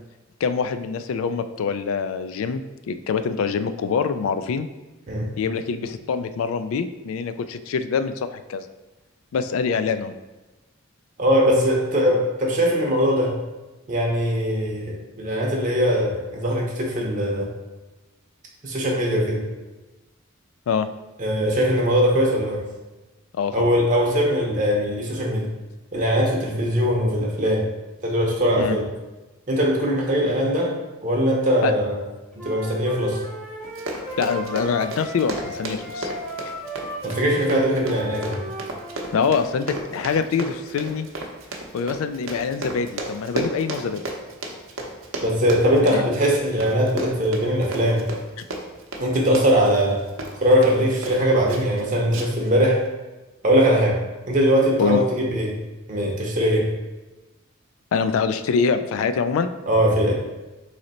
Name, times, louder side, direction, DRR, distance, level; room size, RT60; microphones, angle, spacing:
voice 1, 0.4-4.7 5.4-8.7 9.3-10.1 20.7-20.9 23.3-23.7 28.6-28.8 31.6-31.7 34.2-36.1 39.1-41.1 41.7-44.0 45.9-46.0 54.8-55.0 57.9-59.5, left 5 dB, 80° left, 10 dB, 0.3 m, -24 dB
voice 2, 11.2-13.4 13.9-17.5 18.6-19.4 21.2-22.6 23.5-25.5 25.9-27.7 28.0-28.8 29.5-30.7 31.0-32.0 32.4-33.2 37.0-38.4 45.2-48.0 49.0-50.0 50.3-52.8 53.4-54.0 54.3-55.5 55.9-56.7 59.7-60.1, equal, 40° right, -1 dB, 0.7 m, -21 dB
Wind instrument woodwind instrument, 32.4-39.2, right 1 dB, 5° left, 0.7 m, -35 dB
Run, 33.6-51.2 51.5-51.8 52.1-52.5 52.8-52.9, right 1 dB, 75° right, 0.7 m, -34 dB
3.8 x 3.2 x 4.0 m, 1.1 s
head